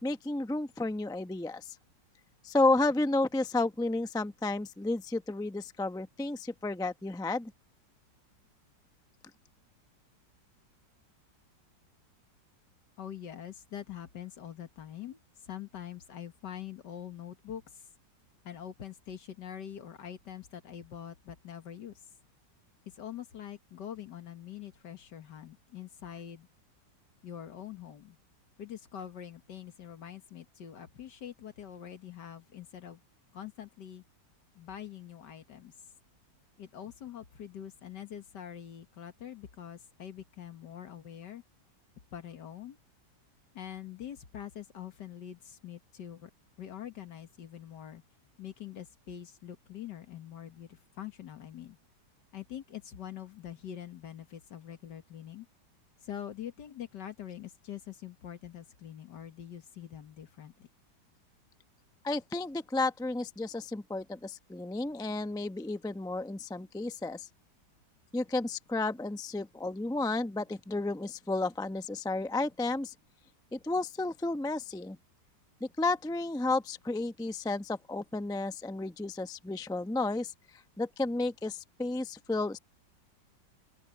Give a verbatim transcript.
making room for new ideas. So, have you noticed how cleaning sometimes leads you to rediscover things you forgot you had? Oh, yes, that happens all the time. Sometimes I find old notebooks, unopened stationery, or items that I bought but never use. It's almost like going on a mini treasure hunt inside your own home. Rediscovering things reminds me to appreciate what I already have instead of constantly buying new items. It also helps reduce unnecessary clutter because I become more aware of what I own, and this process often leads me to re- reorganize even more, making the space look cleaner and more beautiful functional, I mean. I think it's one of the hidden benefits of regular cleaning. So, do you think decluttering is just as important as cleaning, or do you see them differently? I think decluttering is just as important as cleaning, and maybe even more in some cases. You can scrub and sweep all you want, but if the room is full of unnecessary items, it will still feel messy. Decluttering helps create a sense of openness and reduces visual noise that can make a space feel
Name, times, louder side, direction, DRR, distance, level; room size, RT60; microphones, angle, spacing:
voice 1, 0.0-1.8 2.4-7.5 62.0-67.3 68.1-72.9 73.5-75.0 75.6-82.6, left 2 dB, 5° left, 0.5 m, -32 dB
voice 2, 13.0-17.9 18.4-22.0 22.9-26.5 27.2-28.2 28.6-33.0 33.3-34.0 34.5-35.7 36.6-41.4 42.1-42.8 43.5-46.3 46.6-48.0 48.4-51.8 52.3-55.5 56.0-60.7, left 10 dB, 70° left, 2.1 m, -44 dB
open air
omnidirectional pair, 2.0 m